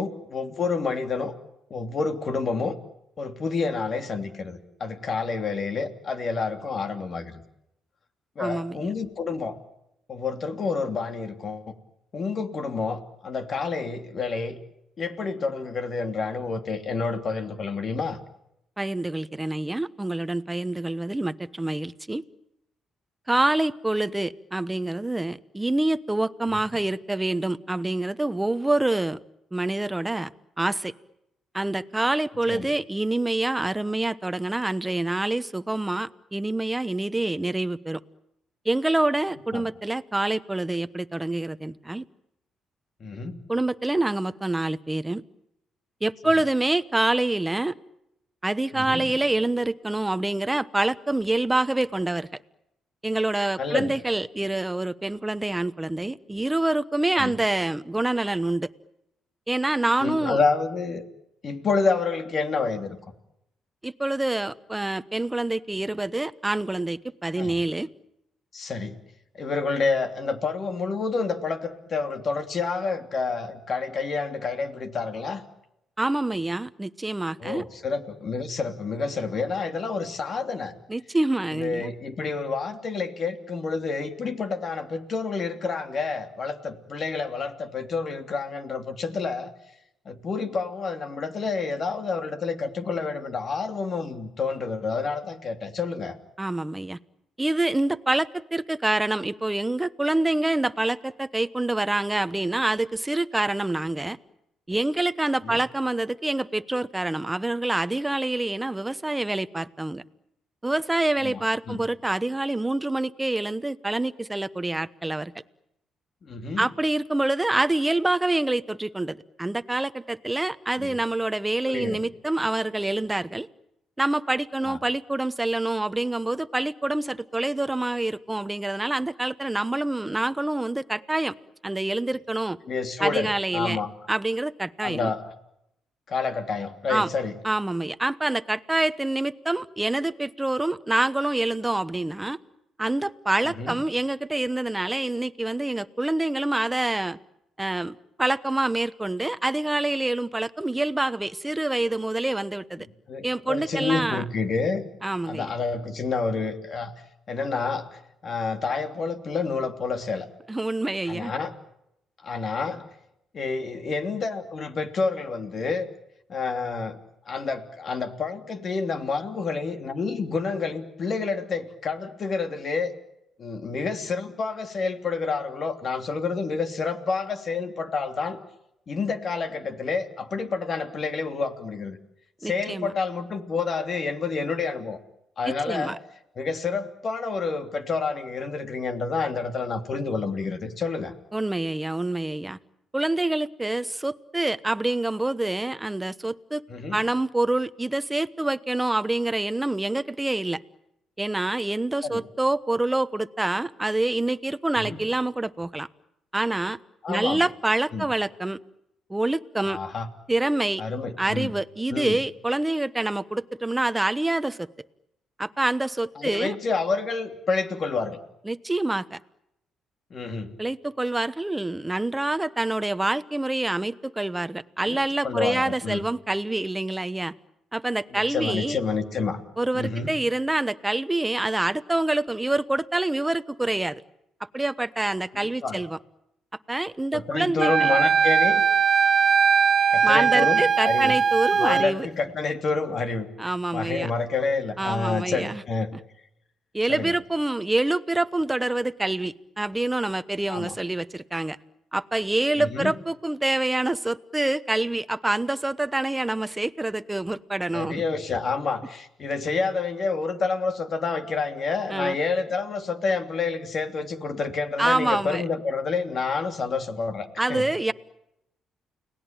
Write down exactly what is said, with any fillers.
ஒவ்வொரு மனிதனும், ஒவ்வொரு குடும்பமும் ஒரு புதிய நாளை சந்திக்கிறது. அது காலை வேளையிலே அது எல்லாருக்கும் ஆரம்பமாகிறது. அ ஆமாம்யா. உங்க குடும்பம் ஒவ்வொருத்தருக்கும் ஒரு ஒரு பாணி இருக்கும். உங்க குடும்பம் அந்த காலை வேளையை எப்படி தொடங்குகிறது என்ற அனுபவத்தை என்னோடு பகிர்ந்து கொள்ள முடியுமா? பகிர்ந்து கொள்கிறேன் ஐயா. உங்களுடன் பகிர்ந்து கொள்வதில் மற்றற்ற மகிழ்ச்சி. காலை பொழுது அப்படிங்கிறது இனிய துவக்கமாக இருக்க வேண்டும் அப்படிங்கிறது ஒவ்வொரு மனிதரோட ஆசை. அந்த காலை பொழுது நிச்சயமா. இனிமையா, அருமையா தொடங்குனா அன்றைய நாளே சுகமா, இனிமையா, இனிதே நிறைவு பெறும். எங்களோட ஆ. குடும்பத்தில காலை பொழுது எப்படி தொடங்குகிறது என்றால், ம்ஹ்ம். குடும்பத்தில நாங்க மொத்தம் நாலு பேரு. சரி. எப்பொழுதுமே காலையில ம்ஹ்ம். அதிகாலையில எழுந்திரிக்கணும் அப்படிங்கிற பழக்கம் இயல்பாகவே கொண்டவர்கள். எங்களோட நல்லது. குழந்தைகள் இரு ஒரு பெண் குழந்தை, ஆண் குழந்தை. இருவருக்குமே அந்த ம். குணநலன் உண்டு. ஏன்னா இப் நானும் அதாவது இப்பொழுது அவர்களுக்கு என்ன வயது இருக்கும்? இப்பொழுது அ பெண் குழந்தைக்கு இருபது, ஆண் குழந்தைக்கு ஆ. பதினேழு. சரி. இவர்களுடைய இந்த பருவம் முழுவதும் இந்த பழக்கத்தை அவர்கள் தொடர்ச்சியாக க கடை கையாண்டு கடைபிடித்தார்களா? ஆமாம் ஐயா, நிச்சயமாக. ஓ! சிறப்பு. மிக சிறப்பு, மிக சிறப்பு. ஏன்னா இதெல்லாம் ஒரு சாதனை. நிச்சயமாக இது ஐயா. இப்படி ஒரு வார்த்தைகளை கேட்கும் பொழுது, இப்படிப்பட்டதான பெற்றோர்கள் இருக்கிறாங்க. வளர்த்த பிள்ளைகள வளர்த்த பெற்றோர்கள் இருக்கிறாங்கன்ற பட்சத்துல, அது பூரிப்பாவும் அது நம்மிடத்தில ஏதாவது அவரிடத்திலே கற்றுக்கொள்ள வேண்டும் என்ற ஆர்வமும் தோன்றுகிறது. அதனால தான் கேட்டேன். சொல்லுங்க. ஆமாம் ஐயா. இது இந்த பழக்கத்திற்கு காரணம் இப்போ எங்க குழந்தைங்க இந்த பழக்கத்த கைக்கொண்டு வராங்க அப்படின்னா, அதுக்கு சிறு காரணம் நாங்க. எங்களுக்கு அந்த ம். பழக்கம் வந்ததுக்கு எங்க பெற்றோர் காரணம். அவர்கள் அதிகாலையிலே ஏன்னா விவசாய வேலை பார்த்தவங்க. விவசாய வேலை ஆமா. பார்க்கும் ம். பொருட்டு அதிகாலை மூன்று மணிக்கே எழுந்து கழனிக்கு செல்லக்கூடிய ஆட்கள் அவர்கள். ம்ஹ்ம். அப்படி இருக்கும் பொழுது, அது இயல்பாகவே எங்களை தொற்றிக் கொண்டது. அந்த காலகட்டத்தில அது ம். நம்மளோட வேலையின் புரிகிறது. நிமித்தம் அவர்கள் எழுந்தார்கள். நம்ம ஆ. படிக்கணும், பள்ளிக்கூடம் செல்லணும் அப்படிங்கும்போது, பள்ளிக்கூடம் சற்று தொலைதூரமாக இருக்கும் அப்படிங்கிறதுனால, அந்த காலத்தில நம்மளும் நாங்களும் வந்து கட்டாயம் அந்த எழுந்திருக்கணும் வேண்டிய சூழல். அதிகாலையில ஆமா. அப்படிங்கிறது அந்த கட்டாயம். கால கட்டாயம். ரைட் ஆம். சரி. ஆமாம்யா. அப்ப அந்த கட்டாயத்தின் நிமித்தம் எனது பெற்றோரும், நாங்களும் எழுந்தோம் அப்டின்னா, அந்த ம்ஹ்ம். பழக்கம் எங்ககிட்ட இருந்ததுனால, இன்னைக்கு வந்து எங்க குழந்தைங்களும் அத அ பழக்கமா மேற்கொண்டு, அதிகாலையில எழும் பழக்கம் இயல்பாகவே சிறு வயது முதலே வந்துவிட்டது. அது என் ஒரு சின்ன பொண்ணுக்கெல்லாம் குறுக்கீடு. ஆமாங்கய்யா. அதான் அதற்கு சின்ன ஒரு அ என்னன்னா, அ தாயைப் போல பிள்ளை, நூலைப் போல சேலை. உண்மை ஐயா. ஆனா ஆனா, எ எந்த ஒரு பெற்றோர்கள் வந்து, அ அந்த அந்த பழக்கத்தை, இந்த மரபுகளை, நல்ல குணங்களை பிள்ளைகளிடத்தை கடத்துகிறதிலே ம் மிக சிறப்பாக செயல்படுகிறார்களோ, நான் சொல்கிறது மிக சிறப்பாக செயல்பட்டால் தான், இந்த காலகட்டத்திலே அப்படிப்பட்டதான பிள்ளைகளை உருவாக்க முடிகிறது. நிச்சயமா, செயல்பட்டால் மட்டும் போதாது என்பது என்னுடைய அனுபவம். அதனால நிச்சயமா. மிக சிறப்பான ஒரு பெற்றோரா நீங்க இருந்திருக்கிறீங்கன்றத தான் இந்த இடத்துல நான் புரிந்து கொள்ள முடிகிறது. சொல்லுங்க. உண்மை ஐயா, உண்மை ஐயா. குழந்தைகளுக்கு சொத்து அப்படிங்கம்போது, அந்த சொத்து, ம்ஹ்ம். பணம், பொருள் இத சேர்த்து வைக்கணும் அப்படிங்கிற எண்ணம் எங்ககிட்டயே இல்ல. ஏன்னா, எந்த சரி. சொத்தோ, பொருளோ குடுத்தா, அது இன்னைக்கு இருக்கும், ம்ஹ்ம். நாளைக்கு இல்லாம கூட போகலாம். ஆனா, நல்ல ஆமாம். ம். பழக்கவழக்கம், ஒழுக்கம், ஆஹா! திறமை, அருமை. ம். அறிவு இது ம். குழந்தைககிட்ட நம்ம குடுத்துட்டோம்னா, அது அழியாத சொத்து. அப்ப அந்த சொத்து அதை வைத்து அவர்கள் பிழைத்துக் கொள்வார்கள். நிச்சயமாக ம்ஹ்ம். பிழைத்துக் கொள்வார்கள். நன்றாக தன்னுடைய வாழ்க்கை முறையை அமைத்துக் கொள்வார்கள். "அல்ல அல்ல குறையாத கொள்வார்கள். ம். செல்வம் கல்வி" இல்லைங்களா ஐயா? அப்ப அந்த கல்வி நிச்சயமா, நிச்சயமா, நிச்சயமா. ம்ஹ்ம். ஒருவர்கிட்ட இருந்தா, அந்த கல்வியை அது அடுத்தவங்களுக்கும் இவர் கொடுத்தாலும் இவருக்கு குறையாது. அப்படியாப்பட்ட அந்த கல்வி கண்டிப்பாக. செல்வம். அப்ப இந்த "கொத்தனை தூறும் குழந்தைகள் மணற்கேணி, கற்றனை தூறும் "மாந்தர்க்கு அறிவு. கற்றனை தூறும் அறிவு." மாந்தர்க்கு கற்றனை தூறும் அறிவு." ஆமாம் மறக்க ஐயா, மறக்கவே இல்ல. ஆ ஆமாம் சரி. ஐயா. அ சொல்லுங்க. "எழுபிறப்பும் எழுபிறப்பும் தொடர்வது கல்வி" அப்படின்னும் நம்ம பெரியவங்க ஆமா. சொல்லி வச்சிருக்காங்க. அப்ப ஏழு ம்ஹ்ம். பிறப்புக்கும் தேவையான சொத்து கல்வி. அப்ப அந்த சொத்த தானய்யா நம்ம சேர்க்கிறதுக்கு முற்படணும். பெரிய விஷயம். ஆமா. இத செய்யாதவங்க ஒரு தலைமுறை சொத்த தான் வைக்கிறாய்ங்க. நான் ஆ. ஏழு தலைமுறை சொத்த என் பிள்ளைகளுக்கு சேர்த்து வச்சு குடுத்துருக்கேன்றதுல நீங்க ஆமாமா. பெருமிதப்படுறதுல நானும் சந்தோஷப்படுறேன். அது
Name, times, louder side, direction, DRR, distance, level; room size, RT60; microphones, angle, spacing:
voice 1, 0.0-1.3 1.7-2.8 3.2-7.4 8.4-9.6 10.1-11.7 12.1-14.6 15.0-18.2 32.5-32.7 39.5-39.7 43.0-43.4 48.7-49.1 53.6-53.9 57.2-57.3 60.0-61.0 61.4-63.0 67.4-67.5 68.5-68.9 69.4-75.4 77.4-80.7 81.5-89.5 90.0-96.2 105.4-105.6 111.2-111.4 111.7-111.8 116.2-116.7 120.8-121.0 121.7-122.0 124.6-124.8 132.6-133.9 134.8-135.2 136.1-137.3 143.4-143.8 153.1-154.8 155.2-156.9 157.3-157.9 158.2-160.3 161.1-161.5 162.2-162.8 163.3-165.9 166.3-167.0 167.3-172.9 173.4-178.4 178.9-182.0 182.4-185.0 185.4-185.9 186.4-191.1 196.7-197.0 202.0-202.2 204.8-205.0 207.0-207.4 207.9-208.1 209.6-210.1 210.8-211.5 211.9-212.2 216.2-218.2 220.1-220.5 224.8-225.0 225.2-226.0 228.1-229.4 229.7-230.1 235.6-235.8 237.1-238.6 239.9-241.2 241.5-245.9 246.9-247.1 250.5-250.7 252.6-252.9 257.7-267.6, left 4 dB, 50° left, 7 dB, 3.0 m, -28 dB
voice 2, 8.4-8.9 18.8-22.2 23.3-29.2 29.5-30.3 30.6-30.9 31.5-38.0 38.6-42.0 43.5-45.2 46.0-47.7 48.4-52.3 53.0-58.7 59.5-60.4 63.8-67.9 76.0-77.6 80.9-81.9 96.4-97.0 97.4-104.2 104.7-110.0 110.6-115.3 116.6-123.5 124.0-131.3 131.6-132.6 133.0-133.8 134.1-135.1 136.9-137.1 137.4-142.4 142.8-147.2 147.6-152.9 153.2-154.2 155.0-155.5 160.5-161.3 182.4-182.9 185.6-186.0 191.3-192.6 192.9-196.6 196.9-200.6 201.2-205.9 206.3-206.8 207.1-208.6 209.1-209.8 210.3-210.8 211.2-214.7 215.4-216.6 218.4-219.2 220.6-227.3 227.7-228.8 229.6-234.0 234.4-236.0 236.7-237.9 240.0-242.1 243.4-244.1 244.8-245.6 246.7-251.6 251.9-258.0 261.9-262.2 264.8-265.4 267.4-267.9, right 2 dB, 15° right, 12 dB, 1.1 m, -26 dB
Wind instrument woodwind instrument, 237.6-241.9, right 6 dB, 45° right, 1.5 m, -20 dB
30.0 x 19.0 x 9.0 m, 0.82 s
cardioid pair, 90°, 0 cm